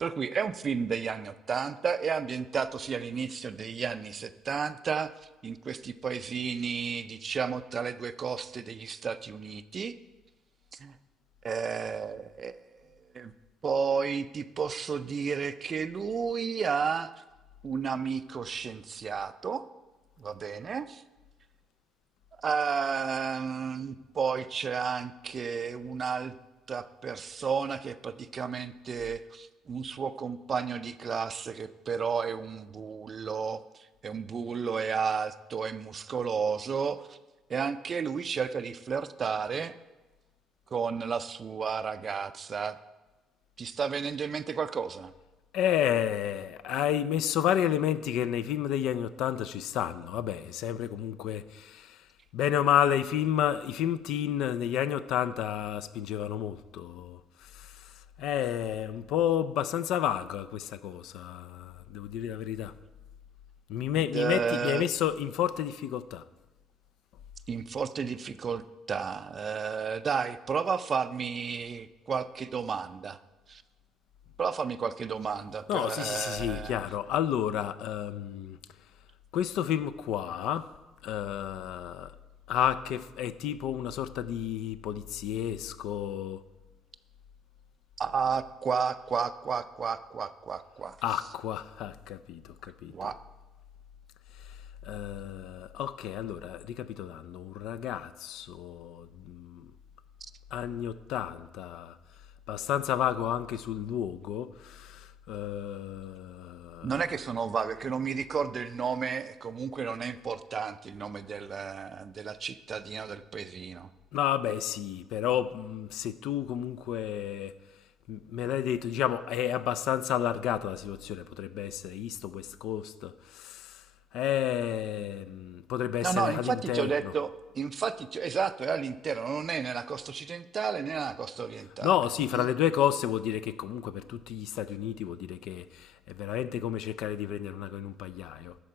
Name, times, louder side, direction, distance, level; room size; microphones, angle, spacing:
voice 1, 0.0-5.1 5.4-10.0 10.7-11.0 11.4-12.6 13.1-13.3 13.6-17.1 17.6-19.6 20.2-21.0 22.4-26.4 26.7-37.2 37.5-39.8 40.7-42.8 43.6-45.1 64.0-64.9 67.5-68.6 68.9-73.2 73.5-73.6 74.4-76.8 88.0-91.0 92.9-93.2 106.8-113.9 126.0-127.3 127.5-132.0 132.3-132.5, right 6 dB, 35° right, 0.4 m, -32 dB
voice 2, 45.5-52.0 52.3-57.2 57.5-57.7 58.2-62.7 63.7-66.2 75.7-78.6 79.3-80.7 81.0-82.1 82.5-86.4 91.0-93.1 94.8-99.7 100.5-102.0 102.5-106.9 114.1-117.5 118.1-123.8 124.1-127.1 131.8-138.6, left 10 dB, 75° left, 0.4 m, -31 dB
12.5 x 4.5 x 7.5 m
cardioid pair, 145°, 0 cm